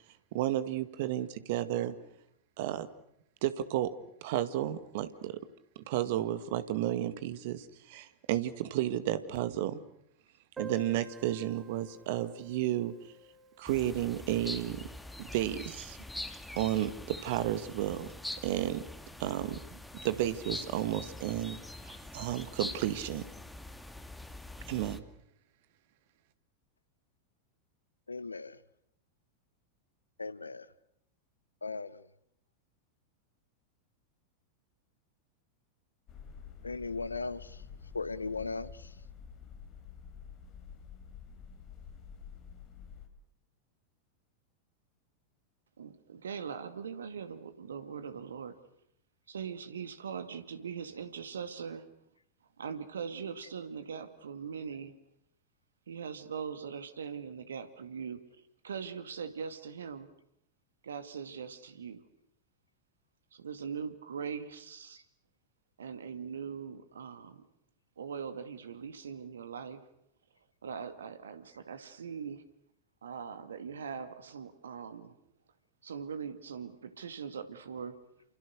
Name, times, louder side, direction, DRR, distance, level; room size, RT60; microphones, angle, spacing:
voice 1, 0.3-2.0 2.6-2.9 3.4-3.9 4.2-5.4 5.9-9.8 10.6-12.9 13.6-14.8 15.2-16.0 16.6-18.1 18.4-18.8 19.2-19.8 20.0-21.6 21.8-23.3 24.7-25.0, right 13 dB, 50° right, 12 dB, 2.0 m, -32 dB
Piano, 10.6-15.9 16.2-16.3 16.5-16.7 17.0-17.1 17.8-18.0, right 2 dB, 15° right, 2.3 m, -50 dB
sound 1, 13.7-25.0, left 1 dB, 5° left, 2.1 m, -44 dB
voice 2, 28.1-28.6 30.2-30.7 31.6-32.1 36.6-37.6 37.9-38.9, left 3 dB, 80° left, 19 dB, 1.0 m, -37 dB
Los Angeles morning Ambience, 36.1-43.1, left 7 dB, 35° left, 4.4 m, -49 dB
voice 3, 45.8-48.6 49.3-51.9 52.6-55.0 55.9-58.2 58.6-60.1 60.8-62.0 63.3-65.0 65.8-67.5 68.0-69.8 70.6-72.4 73.0-75.2 75.8-78.0, right 6 dB, 70° right, 10 dB, 2.3 m, -41 dB
29.0 x 28.5 x 6.6 m, 0.77 s
figure-of-eight pair, 90°, 0 cm